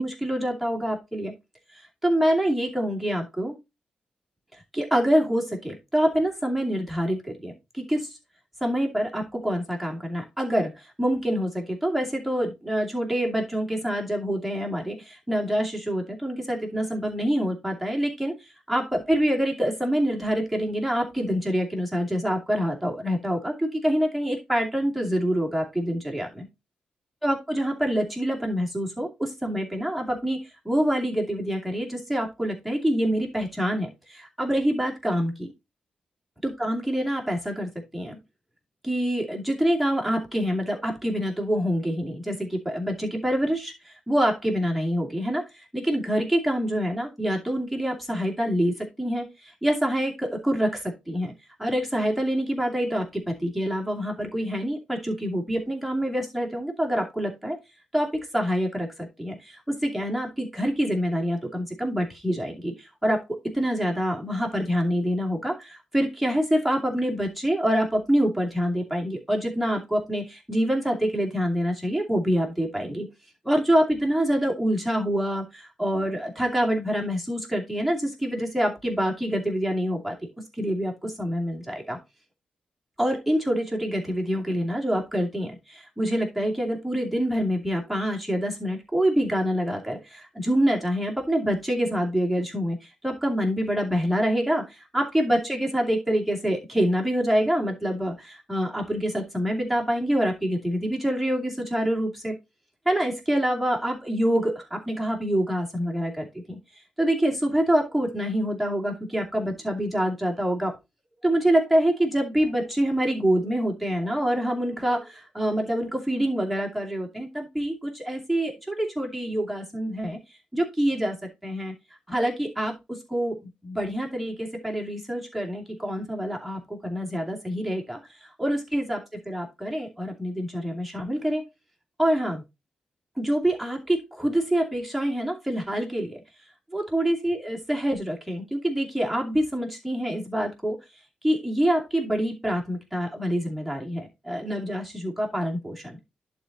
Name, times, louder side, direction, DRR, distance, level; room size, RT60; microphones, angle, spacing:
voice 1, 0.0-1.3 1.7-3.6 4.7-8.2 8.6-26.5 27.2-35.5 36.4-38.2 38.8-51.3 51.6-57.6 57.9-63.2 63.5-73.1 73.4-80.1 80.6-82.0 83.0-102.3 102.9-106.6 107.0-110.7 111.2-120.2 120.5-121.2 121.4-121.7 122.1-123.4 123.6-129.0 129.3-131.4 132.0-132.4 133.2-136.2 136.7-140.8 141.2-146.0, equal, ahead, -1 dB, 2.5 m, -26 dB
11.0 x 3.9 x 4.1 m, 0.23 s
wide cardioid pair, 135°, 3 cm